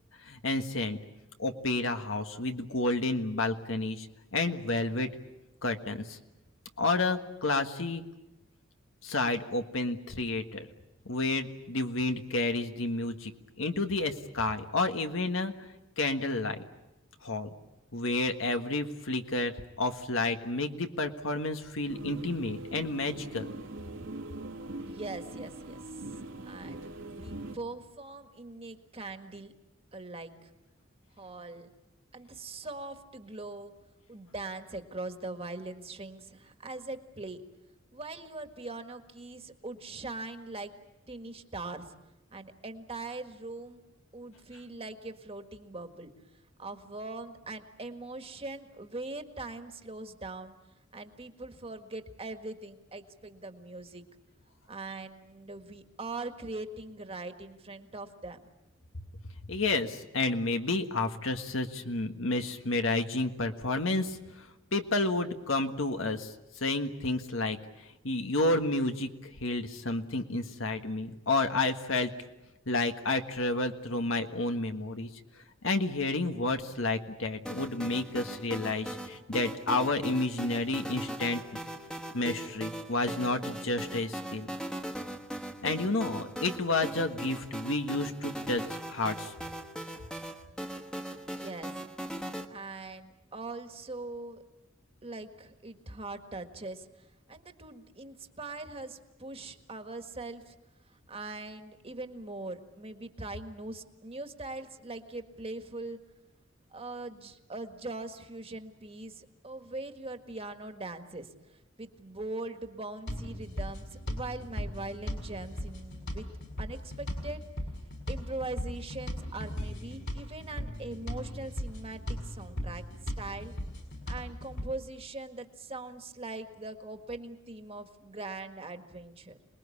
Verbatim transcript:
ancient opera house with golden balconies and velvet curtains, or a classy side open theater where the wind carries the music into the sky, or even a candlelight hall where every flicker of light make the performance feel intimate and magical. Yes, yes, yes. And we perform in a candle uh, like hall, and the soft glow would dance across the violin strings as I play, while your piano keys would shine like tiny stars, and entire room would feel like a floating bubble of warmth and emotion where time slows down and people forget everything except the music, and we are creating right in front of them. Yes, and maybe after such m- mesmerizing performance, people would come to us saying things like, "Your music healed something inside me," or "I felt like I traveled through my own memories." And hearing words like that would make us realize that our imaginary instant mastery was not just a skill, and you know, it was a gift we used to touch hearts. Yes, and also like it heart touches, and that would inspire us push ourselves and even more. Maybe trying new s- new styles like a playful uh, j- a jazz fusion piece or where your piano dances with bold bouncy rhythms while my violin jams in with unexpected improvisations, or maybe even an emotional cinematic soundtrack style and composition that sounds like the opening theme of grand adventure.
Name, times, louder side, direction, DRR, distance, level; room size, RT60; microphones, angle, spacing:
voice 1, 0.2-1.0 1.4-5.1 5.6-6.2 6.8-8.0 9.0-10.7 11.0-13.3 13.6-15.5 16.0-16.6 17.2-17.5 17.9-23.5 59.5-67.6 67.8-72.1 72.7-75.1 75.6-81.4 82.1-84.5 85.6-88.6 88.9-89.3, left 2 dB, 85° left, 6 dB, 1.7 m, -30 dB
sound 1, 21.9-27.6, right 2 dB, 90° right, 2.7 m, -42 dB
voice 2, 24.9-26.0 26.4-29.5 29.9-30.5 31.2-31.7 32.1-33.7 34.1-37.4 37.9-40.7 41.1-42.0 42.3-43.8 44.1-46.1 46.6-50.5 50.9-54.0 54.7-58.4 91.2-91.7 92.5-94.4 95.0-100.5 101.1-106.0 106.7-116.3 116.6-117.4 118.1-123.5 124.1-129.4, right 2 dB, 30° right, 7 dB, 1.7 m, -41 dB
sound 2, 77.5-92.5, right 1 dB, 5° left, 1.4 m, -39 dB
sound 3, 113.1-124.7, equal, 65° left, 5.8 m, -38 dB
27.5 x 20.5 x 8.5 m, 0.98 s
head